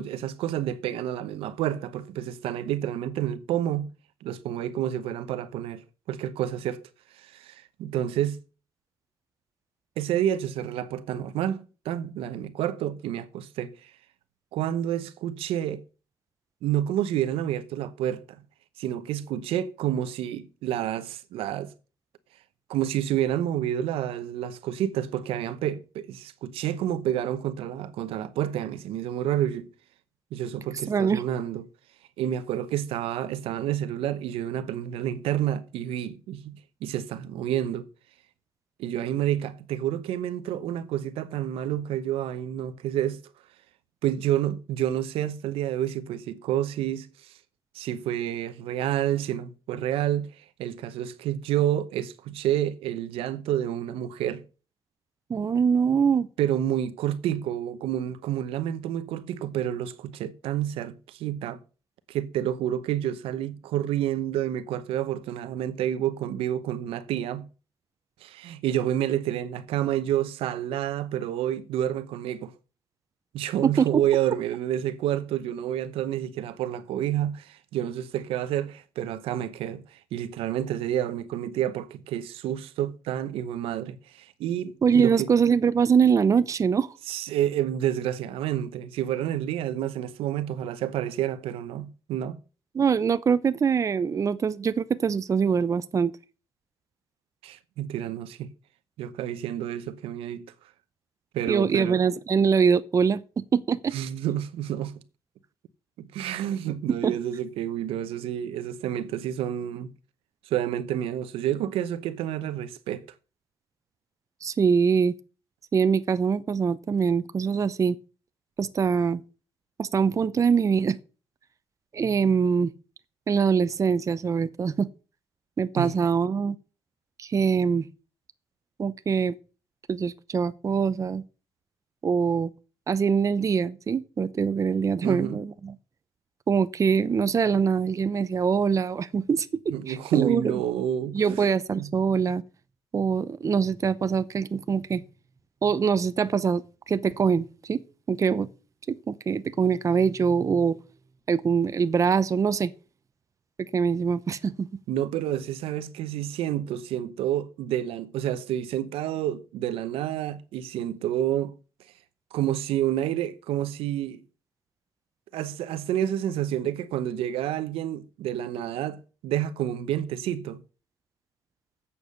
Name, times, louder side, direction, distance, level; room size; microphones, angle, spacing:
voice 1, 0.0-3.9 4.2-6.8 7.1-8.4 10.0-13.9 14.5-15.8 16.6-18.4 18.8-21.7 22.7-29.7 30.3-31.7 32.2-37.9 38.8-43.2 44.0-47.3 47.7-54.4 56.4-61.6 62.1-67.5 68.2-72.5 73.3-85.3 87.1-92.4 97.4-98.5 99.0-100.5 101.3-102.0 103.9-104.9 106.0-109.9 110.5-113.1 125.8-125.9 135.0-135.4 139.7-141.2 141.8-141.9 154.9-161.6 162.3-164.2 165.3-170.6, right 11 dB, 85° right, 0.8 m, -29 dB
voice 2, 30.9-31.2 55.3-56.3 73.6-74.0 84.8-86.9 92.7-96.1 101.5-103.9 107.0-107.1 114.4-115.2 115.7-118.0 118.6-119.2 119.8-121.0 121.9-122.7 123.3-124.9 125.6-126.6 127.2-127.9 128.8-129.4 129.9-131.2 132.0-132.5 132.9-135.8 136.5-140.5 141.1-142.4 142.9-145.0 145.6-147.8 148.1-148.5 148.9-150.8 151.3-152.7 153.6-154.7, right 6 dB, 35° right, 0.7 m, -23 dB
8.5 x 7.0 x 6.6 m
cardioid pair, 105°, 9 cm